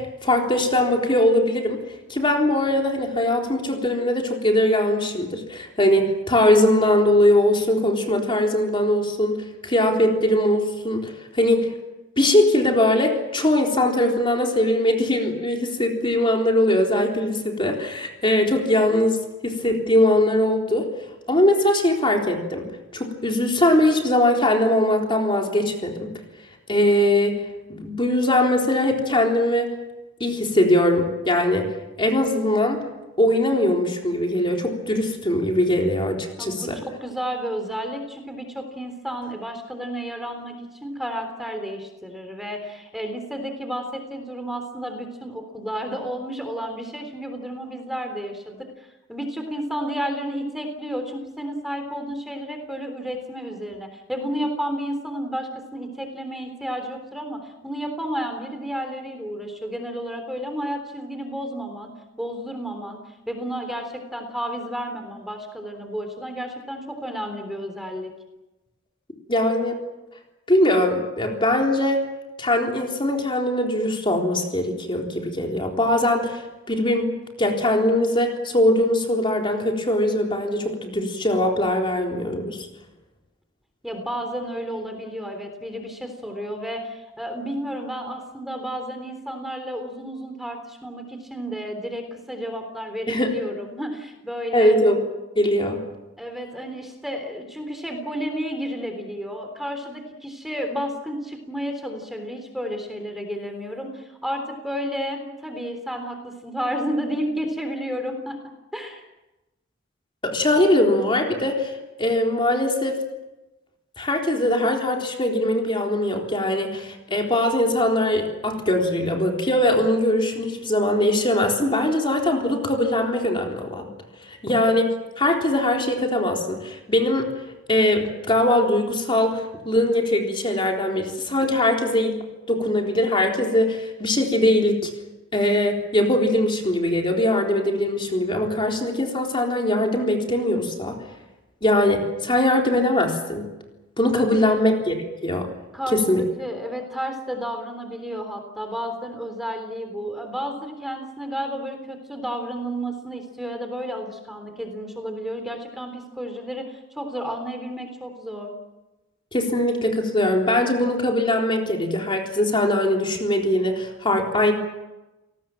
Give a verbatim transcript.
farklı açıdan bakıyor olabilirim. Ki ben bu arada hani hayatımın birçok döneminde de çok yadırganmışımdır. Hani tarzımdan dolayı olsun, konuşma tarzımdan olsun, kıyafetlerim olsun. Hani bir şekilde böyle çoğu insan tarafından da sevilmediğim ve hissettiğim anlar oluyor. Özellikle lisede. Ee, çok yalnız hissettiğim anlar oldu. Ama mesela şeyi fark ettim. Çok üzülsem de hiçbir zaman kendim olmaktan vazgeçmedim. Ee, bu yüzden mesela hep kendimi iyi hissediyorum. Yani en azından oynamıyormuşum gibi geliyor. Çok dürüstüm gibi geliyor açıkçası. Bu çok güzel bir özellik. Çünkü birçok insan başkalarına yaranmak için karakter değiştirir ve e, lisedeki bahsettiği durum aslında bütün okullarda olmuş olan bir şey. Çünkü bu durumu bizler de yaşadık. Birçok insan diğerlerini itekliyor. Çünkü senin sahip olduğun şeyler hep böyle üretme üzerine. Ve bunu yapan bir insanın başkasını iteklemeye ihtiyacı yoktur ama bunu yapamayan biri diğerleriyle uğraşıyor. Genel olarak öyle ama hayat çizgini bozmaman, bozdurmaman ve buna gerçekten taviz vermemen başkalarına bu açıdan gerçekten çok önemli bir özellik. Yani bilmiyorum. Ya bence kendi, insanın kendine dürüst olması gerekiyor gibi geliyor. Bazen birbirim, ya kendimize sorduğumuz sorulardan kaçıyoruz ve bence çok da dürüst cevaplar vermiyoruz. Ya bazen öyle olabiliyor, evet, biri bir şey soruyor ve e, bilmiyorum, ben aslında bazen insanlarla uzun uzun tartışmamak için de direkt kısa cevaplar verebiliyorum. Evet, Böyle o geliyor. evet, hani işte çünkü şey polemiğe girilebiliyor. Karşıdaki kişi baskın çıkmaya çalışabiliyor. Hiç böyle şeylere gelemiyorum. Artık böyle tabii sen haklısın tarzında deyip geçebiliyorum. Şöyle bir durum var. Bir de e, maalesef herkesle de her tartışmaya girmenin bir anlamı yok. Yani e, bazı insanlar at gözlüğüyle bakıyor ve onun görüşünü hiçbir zaman değiştiremezsin. Bence zaten bunu kabullenmek önemli olan. Yani herkese her şeyi katamazsın. Benim e, galiba duygusallığın getirdiği şeylerden birisi. Sanki herkese iyi dokunabilir, herkese bir şekilde iyilik e, yapabilirmişim gibi geliyor. Bir yardım edebilirmişim gibi. Ama karşındaki insan senden yardım beklemiyorsa, yani sen yardım edemezsin. Bunu kabullenmek gerekiyor. Karşıdaki Kesinlikle. evet ters de davranabiliyor, hatta bazılarının özelliği bu. E, Bazıları kendisine galiba böyle kötü davranılmasını istiyor ya da böyle alışkanlık edilmiş olabiliyor. Gerçekten psikolojileri çok zor, anlayabilmek çok zor. Kesinlikle katılıyorum. Bence bunu kabullenmek gerekiyor. Herkesin seninle aynı düşünmediğini, har- aynı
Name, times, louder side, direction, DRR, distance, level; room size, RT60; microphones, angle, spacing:
voice 1, 0.0-1.8 2.1-11.7 12.2-20.9 21.3-26.1 26.7-27.4 27.7-29.7 30.2-31.7 32.0-32.8 33.2-36.8 69.3-69.8 70.5-72.0 72.4-76.4 76.7-77.1 77.4-82.7 93.1-93.3 94.5-95.0 95.4-95.8 110.2-111.7 112.0-113.0 114.0-123.9 124.3-127.3 127.7-132.2 132.5-134.9 135.3-141.0 141.6-143.5 144.0-144.9 145.2-145.5 145.9-146.2 159.3-164.5, left 1 dB, 25° left, 1 dB, 3.8 m, -21 dB
voice 2, 36.4-63.0 63.3-68.1 83.8-94.8 96.2-108.4 108.7-109.0 144.4-144.6 145.7-158.5, equal, ahead, 5 dB, 3.5 m, -31 dB
29.5 x 19.0 x 7.6 m, 1.0 s
head